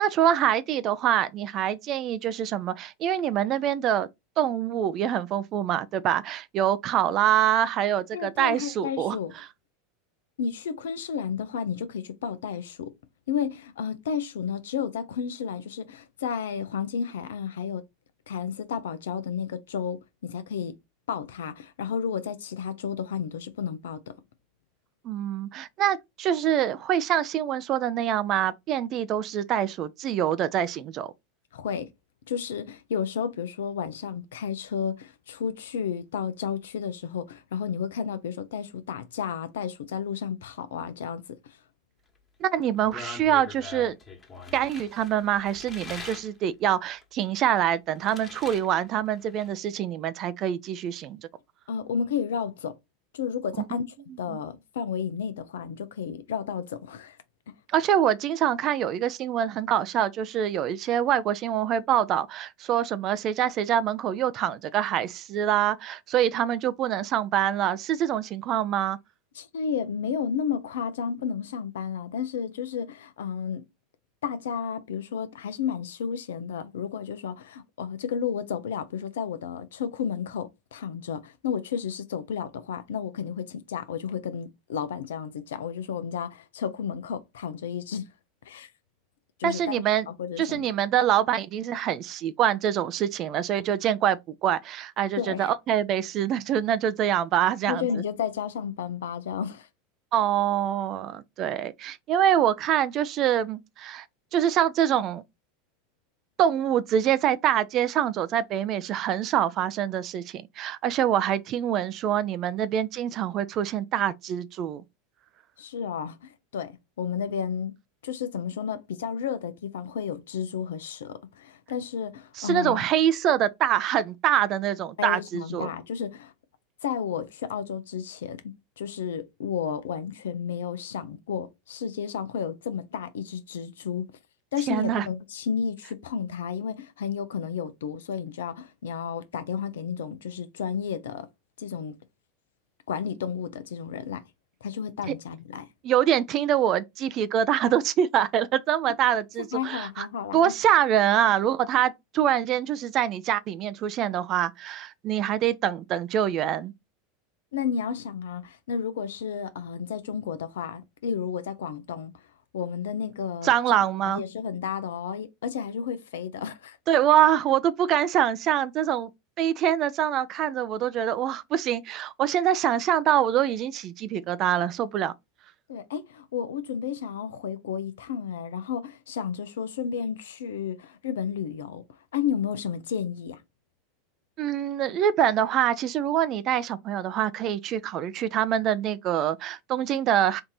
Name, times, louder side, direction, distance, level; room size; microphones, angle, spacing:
voice 1, 0.0-4.1 4.4-9.2 25.0-31.1 42.4-43.9 44.5-51.2 54.3-54.4 57.7-69.0 89.4-90.1 90.4-97.9 100.1-104.0 104.3-105.2 106.4-114.8 122.4-125.7 134.7-135.1 145.1-145.2 145.8-150.1 150.3-156.7 163.4-164.2 166.9-169.1 169.4-175.1 184.4-190.4, right 10 dB, 45° right, 0.5 m, -25 dB
voice 2, 8.1-9.3 10.4-12.9 13.3-17.8 18.3-20.7 21.1-24.1 31.5-31.9 32.3-41.2 51.7-52.7 53.1-53.9 54.2-57.2 69.4-73.6 74.2-88.0 88.5-88.7 89.4-90.6 95.2-95.5 97.7-99.7 115.6-117.7 118.0-122.9 125.0-126.3 126.8-134.1 134.5-141.3 141.6-142.0 142.9-144.2 144.6-145.7 149.5-150.5 157.5-162.1 162.5-163.8 164.1-166.8 175.7-181.8 182.1-183.4, left 7 dB, 80° left, 0.6 m, -32 dB
sound 1, 42.6-46.3 46.8-48.7 48.9-49.5, left 4 dB, 25° left, 1.5 m, -42 dB
3.6 x 2.8 x 4.0 m
hypercardioid pair, 90°, 0 cm